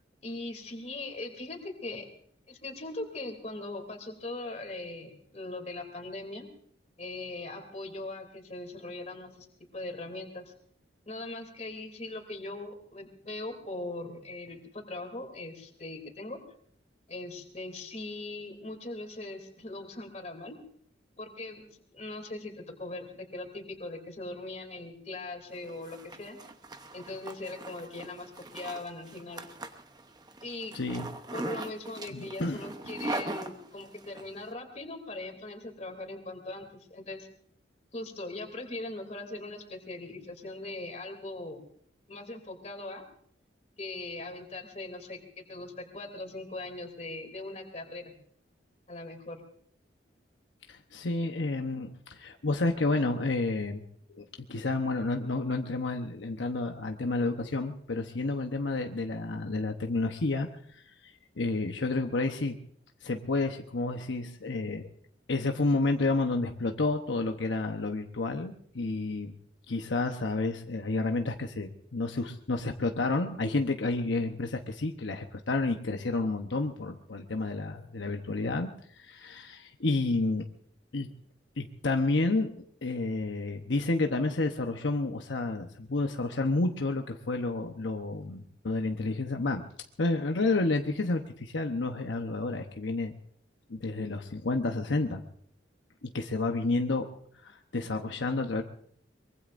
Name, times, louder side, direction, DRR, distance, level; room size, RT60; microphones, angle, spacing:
voice 1, 0.2-2.1 2.5-6.5 7.0-9.5 9.7-10.5 11.1-16.4 17.1-20.6 21.2-21.7 21.9-26.4 26.9-29.4 30.4-30.8 31.3-37.3 37.9-41.6 42.1-43.0 43.8-48.1 48.9-49.4, left 2 dB, 35° left, 4 dB, 3.0 m, -40 dB
Zipper (clothing), 25.6-34.2, right 2 dB, 20° right, 0.9 m, -40 dB
voice 2, 30.7-31.1 32.1-32.6 50.7-53.8 54.1-54.2 54.5-60.5 61.0-62.6 63.0-64.9 65.3-69.3 69.7-78.7 79.0-80.4 80.9-81.1 81.6-82.5 82.8-89.6 90.0-93.1 93.7-95.2 96.0-97.1 97.4-98.6, left 2 dB, 80° left, 4 dB, 1.0 m, -30 dB
24.0 x 22.5 x 2.6 m, 0.62 s
head